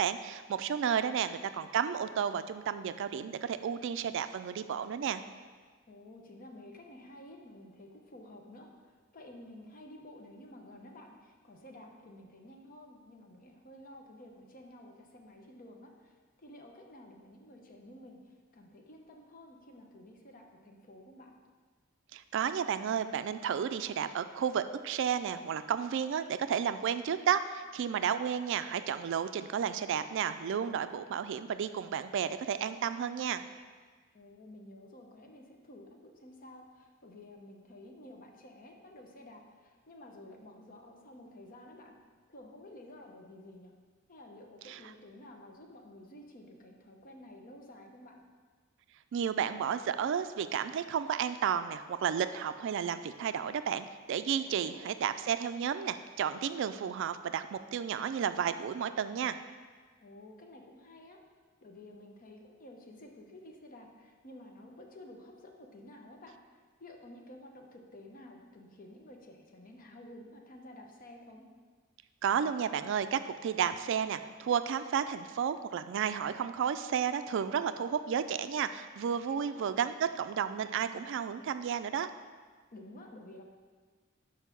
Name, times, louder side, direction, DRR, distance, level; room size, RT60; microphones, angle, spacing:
voice 1, 0.0-5.2 22.1-33.4 44.7-44.8 49.1-59.4 72.2-82.1, right 8 dB, 65° right, 11 dB, 0.3 m, -32 dB
voice 2, 5.9-8.7 9.1-21.4 34.1-42.0 42.3-43.7 44.1-48.2 54.4-54.7 60.0-61.2 61.6-66.4 66.8-71.5 79.3-79.8 82.7-83.4, left 1 dB, 45° left, 2 dB, 0.8 m, -52 dB
5.6 x 4.7 x 6.0 m, 1.5 s
head